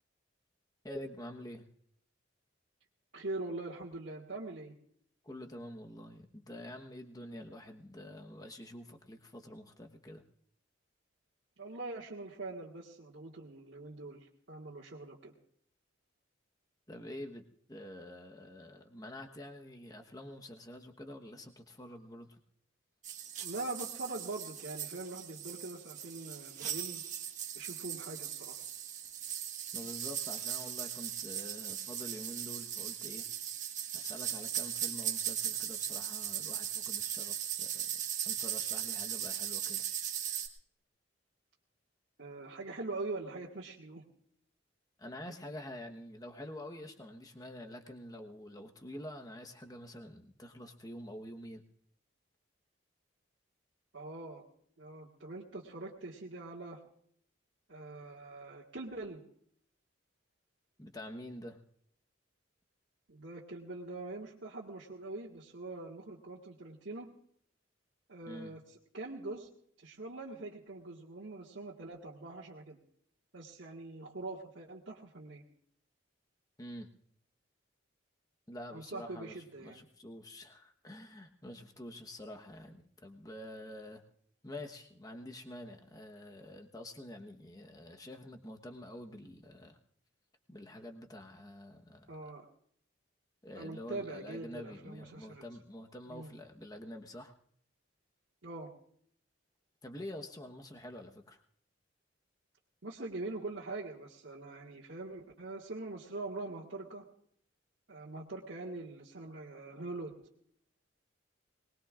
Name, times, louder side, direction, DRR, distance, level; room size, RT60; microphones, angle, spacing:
voice 1, 0.8-1.7 5.2-10.2 16.9-22.4 29.7-33.3 33.9-38.0 38.2-39.8 45.0-51.6 60.8-61.6 68.3-68.6 76.6-76.9 78.5-84.0 84.4-89.8 90.5-92.2 93.4-97.3 99.8-101.4, left 1 dB, 20° left, 4 dB, 1.1 m, -47 dB
voice 2, 3.1-4.8 11.6-15.3 23.4-27.0 27.6-28.6 42.2-44.0 53.9-54.4 54.8-56.8 57.7-59.2 63.1-67.1 68.1-68.6 68.9-69.5 69.8-72.8 73.3-75.4 78.7-79.8 92.1-92.4 93.5-95.4 96.1-96.3 98.4-98.7 102.8-107.1 107.9-110.1, right 2 dB, 75° right, -5 dB, 1.8 m, -43 dB
sound 1, 23.0-40.5, right 10 dB, 40° right, 1.5 m, -38 dB
22.5 x 20.0 x 2.5 m, 0.65 s
head